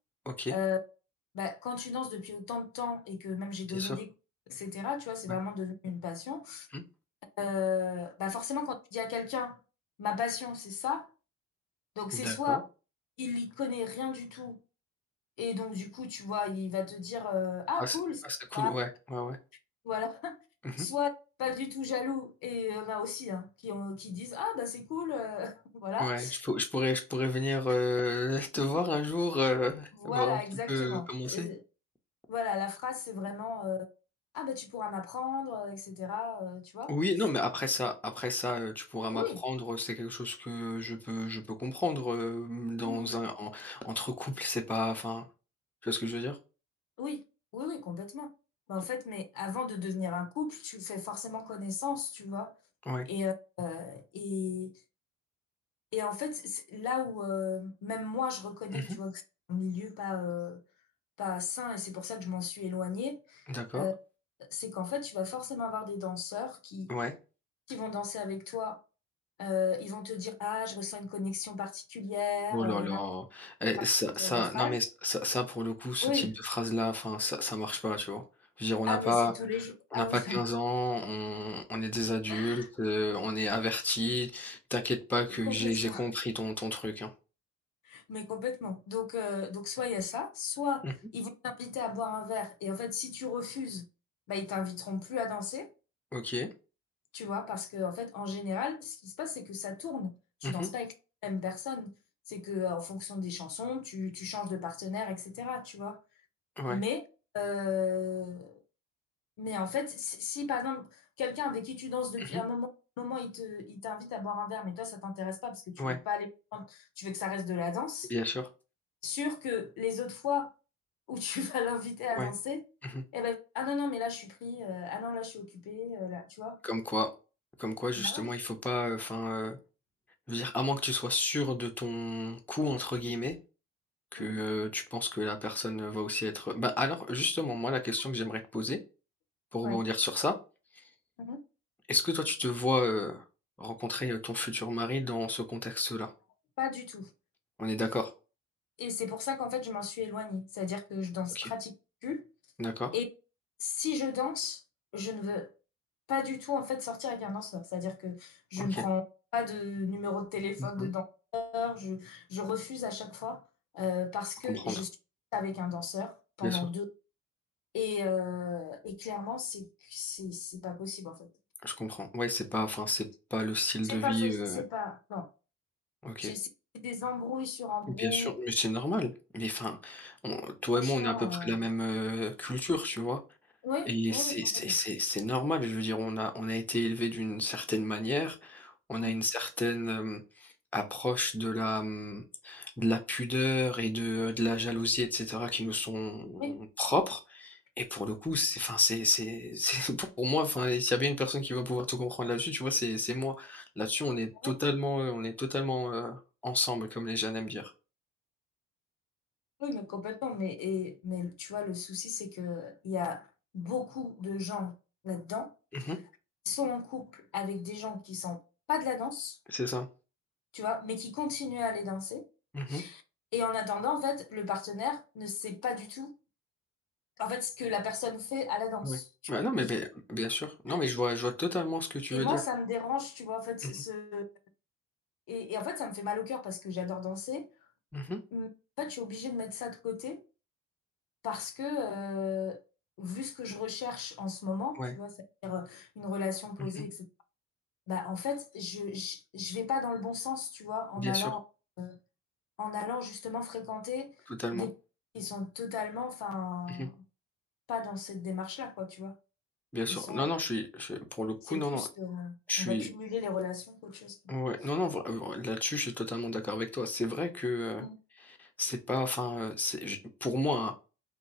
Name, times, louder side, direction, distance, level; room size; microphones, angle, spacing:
voice 1, 0.3-0.6 3.7-4.0 5.3-5.4 6.7-6.8 12.1-12.6 17.8-18.0 18.2-19.4 20.6-20.9 26.0-30.4 30.7-31.5 36.9-45.3 45.8-46.4 52.9-53.1 58.7-59.0 63.5-63.9 66.9-67.1 72.5-78.2 78.6-79.3 79.9-87.1 90.8-90.9 96.1-96.5 100.4-100.7 106.6-106.8 112.2-112.4 115.8-116.0 118.1-118.5 122.2-122.3 122.8-123.0 126.6-127.1 127.6-129.6 130.3-133.4 134.1-138.8 139.5-140.4 140.7-140.8 141.9-143.2 143.6-146.1 147.6-148.1 151.3-151.5 152.6-152.9 158.6-158.8 160.6-160.9 164.5-164.8 166.4-166.7 171.6-174.6 176.0-176.3 178.0-183.2 183.9-207.7 215.7-216.0 219.5-219.9 222.5-222.8 228.8-229.0 229.3-232.4 233.6-233.7 237.9-238.2 244.8-244.9 246.6-246.9 251.0-251.3 254.3-254.7 256.7-256.9 259.7-261.9 262.5-262.9 264.3-267.9 268.2-270.8, left 2 dB, 5° left, 0.6 m, -32 dB
voice 2, 1.3-4.1 4.5-6.7 7.4-9.6 10.0-11.1 12.0-12.6 13.2-14.6 15.4-18.2 18.5-18.7 19.8-20.4 20.8-21.1 21.4-26.4 30.0-31.6 32.3-33.9 34.3-36.9 39.1-39.4 42.8-43.2 47.0-47.2 47.5-48.3 48.7-52.5 53.1-54.7 55.9-59.2 59.5-60.6 61.2-63.4 63.7-63.9 64.5-66.9 67.7-68.8 69.4-73.0 74.2-74.8 76.0-76.3 78.9-80.4 82.3-82.7 85.5-86.0 87.9-90.8 91.1-91.3 91.6-93.8 94.3-95.7 97.1-100.1 100.4-100.9 101.2-101.9 102.3-106.0 106.7-107.0 107.3-108.6 109.4-112.7 113.0-118.1 119.0-120.5 121.1-122.6 123.1-126.6 128.0-128.3 134.2-134.4 139.6-139.8 141.2-141.4 146.6-147.1 148.8-151.7 152.0-152.2 152.9-153.0 153.6-154.6 154.9-155.5 156.1-159.0 159.3-161.0 161.3-163.4 163.7-164.9 165.3-166.8 167.7-171.3 173.8-175.3 176.2-176.5 176.7-178.3 180.7-181.6 183.6-184.7 189.0-189.1 196.4-196.6 204.4-204.5 209.6-213.2 213.5-214.7 215.0-215.5 216.5-218.4 218.7-219.4 220.5-222.3 222.7-223.0 223.3-226.1 227.2-229.1 229.6-229.7 230.7-230.9 232.1-234.2 235.3-237.5 238.3-238.5 238.8-240.2 241.2-242.6 243.0-245.1 245.4-247.0 247.9-251.4 251.8-252.0 252.6-254.1 254.5-254.7 255.1-256.9 257.7-259.1 259.9-260.2 261.4-264.2 267.8-268.0, left 7 dB, 65° left, 0.7 m, -35 dB
2.9 x 2.3 x 2.6 m
hypercardioid pair, 45°, 38 cm